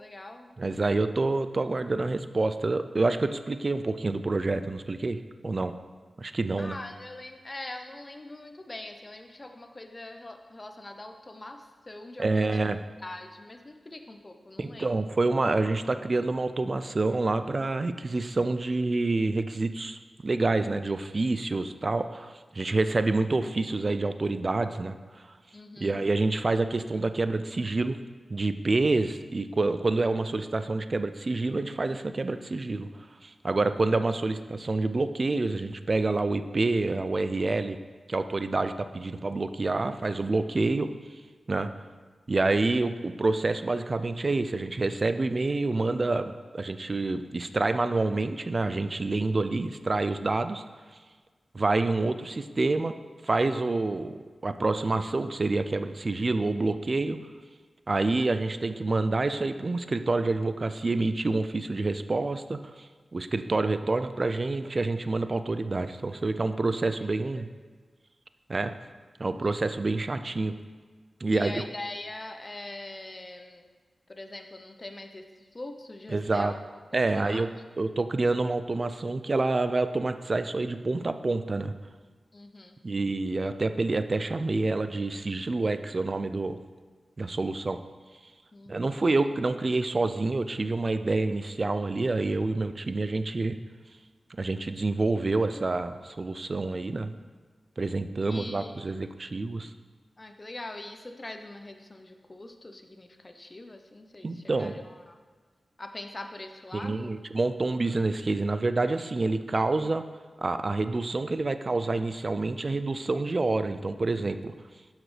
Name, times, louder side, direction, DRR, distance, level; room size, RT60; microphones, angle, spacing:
voice 1, 0.0-0.5 6.6-12.6 13.0-15.0 25.5-26.0 67.3-67.4 71.3-73.7 74.1-76.6 76.9-77.5 82.3-82.8 88.5-89.2 98.2-99.0 100.2-105.2 105.8-107.2, left 2 dB, 35° left, 6 dB, 0.7 m, -42 dB
voice 2, 0.6-5.7 6.2-6.8 12.2-12.8 14.6-25.0 25.8-28.0 28.3-32.9 33.2-37.8 38.1-40.9 41.5-41.7 42.3-50.6 51.5-53.0 53.2-57.2 57.9-67.5 68.5-68.7 69.2-70.5 71.2-71.6 76.1-76.5 76.9-77.5 77.8-81.7 82.8-86.6 87.2-87.8 88.7-93.6 94.4-97.1 97.8-99.7 104.2-104.8 106.7-110.1 110.4-114.5, right 3 dB, 45° right, 10 dB, 0.4 m, -27 dB
7.1 x 5.8 x 3.3 m, 1.5 s
cardioid pair, 55°, 0 cm